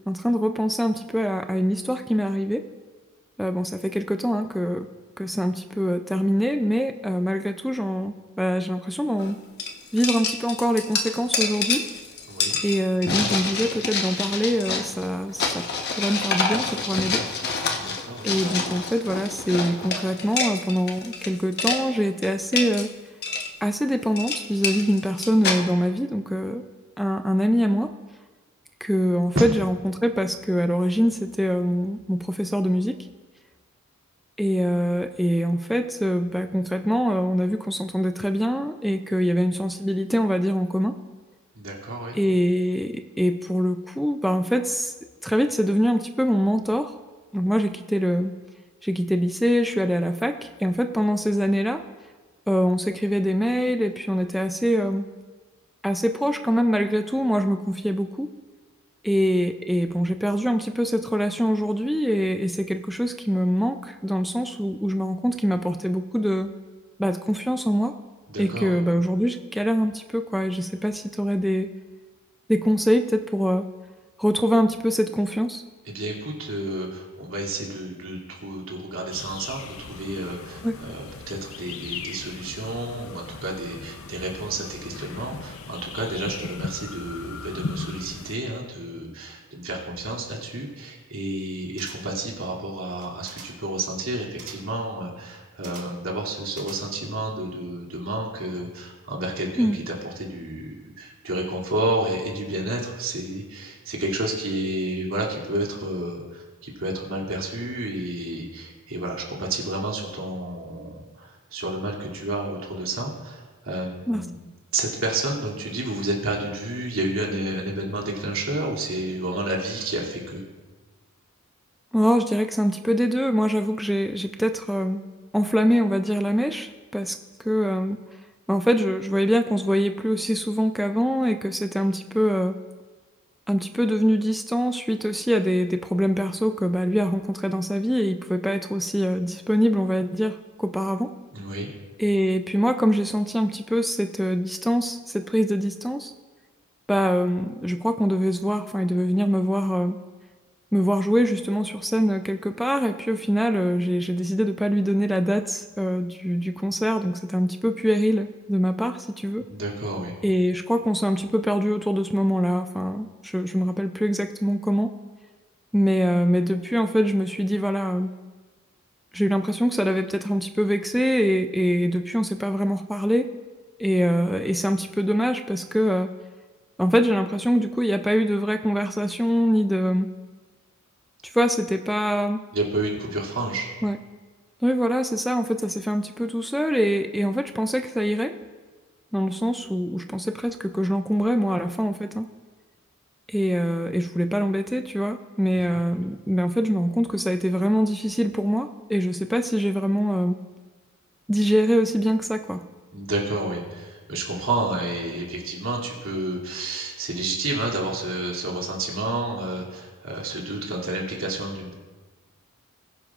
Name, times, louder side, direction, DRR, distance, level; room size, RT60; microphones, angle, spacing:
voice 1, 0.1-2.6 3.4-4.9 5.2-9.4 9.9-11.9 12.6-15.7 16.0-17.2 18.2-22.9 23.6-26.6 27.0-27.9 28.8-33.0 34.4-40.9 42.1-44.9 45.2-47.0 47.3-48.3 48.8-51.8 52.5-55.1 55.8-58.3 59.0-66.5 67.0-67.9 68.4-71.7 72.5-73.7 74.2-75.6 80.6-80.8 99.6-99.8 114.1-114.2 121.9-125.0 125.3-127.2 127.4-128.0 128.5-132.6 133.5-141.1 142.0-146.1 146.9-150.0 150.7-159.4 160.2-164.9 165.7-168.1 169.1-173.3 173.8-176.1 176.8-180.1 181.2-182.4 183.8-184.0 184.6-188.4 189.1-192.3 193.3-200.4 201.3-202.6, equal, ahead, 5 dB, 0.4 m, -24 dB
sound 1, 9.2-9.3 9.6-21.3 21.5-21.8 22.2-22.9 23.2-23.5 24.0-25.6, left 4 dB, 50° left, 1.1 m, -27 dB
voice 2, 17.8-18.3 41.5-42.2 68.3-68.8 75.9-114.4 114.7-120.4 141.3-141.7 159.5-160.2 182.5-183.7 202.9-211.7, right 2 dB, 70° right, -3 dB, 2.7 m, -30 dB
sound 2, 79.1-88.4, left 5 dB, 70° left, 0.6 m, -38 dB
sound 3, 91.8-92.3 92.9-93.7 94.4-94.8 95.6-96.1 96.5-97.2 97.5-97.6, right 6 dB, 85° right, 1.9 m, -45 dB
21.0 x 10.0 x 2.5 m, 1.3 s
head